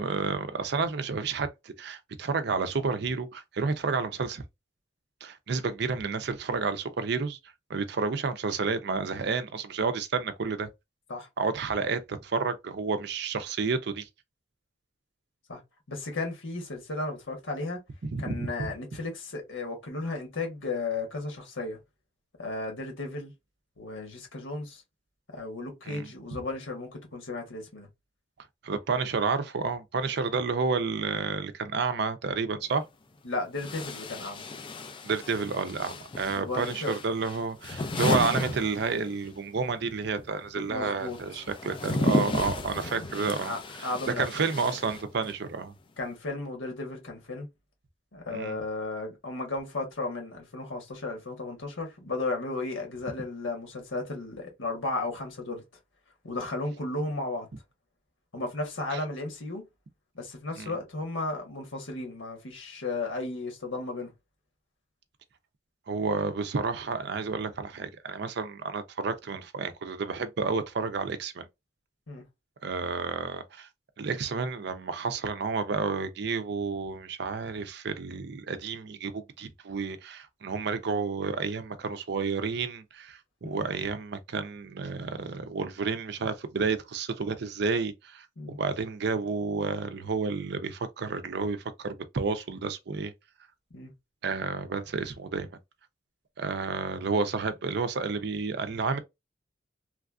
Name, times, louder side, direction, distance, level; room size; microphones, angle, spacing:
voice 1, 0.0-4.4 5.2-7.4 7.7-10.7 11.4-14.1 18.1-18.7 25.9-26.4 28.6-32.8 35.0-43.5 44.2-45.7 48.3-48.6 58.9-59.0 60.6-60.7 65.9-71.5 72.6-73.7 74.0-93.1 94.2-95.5 96.4-99.0, right 4 dB, 60° right, 0.5 m, -30 dB
voice 2, 15.9-17.8 18.2-21.8 22.4-23.3 23.8-24.8 25.3-27.9 33.2-34.4 36.3-37.0 40.5-41.4 42.2-42.5 43.4-44.3 46.0-47.5 48.1-55.6 56.2-57.5 58.3-59.6 60.1-64.1 72.1-72.2 83.4-83.6 88.4-88.6 93.7-93.9, left 2 dB, 90° left, 1.3 m, -34 dB
sound 1, 32.6-32.7 33.5-39.4 39.6-45.5, left 2 dB, 25° left, 0.4 m, -34 dB
3.1 x 2.4 x 2.4 m
head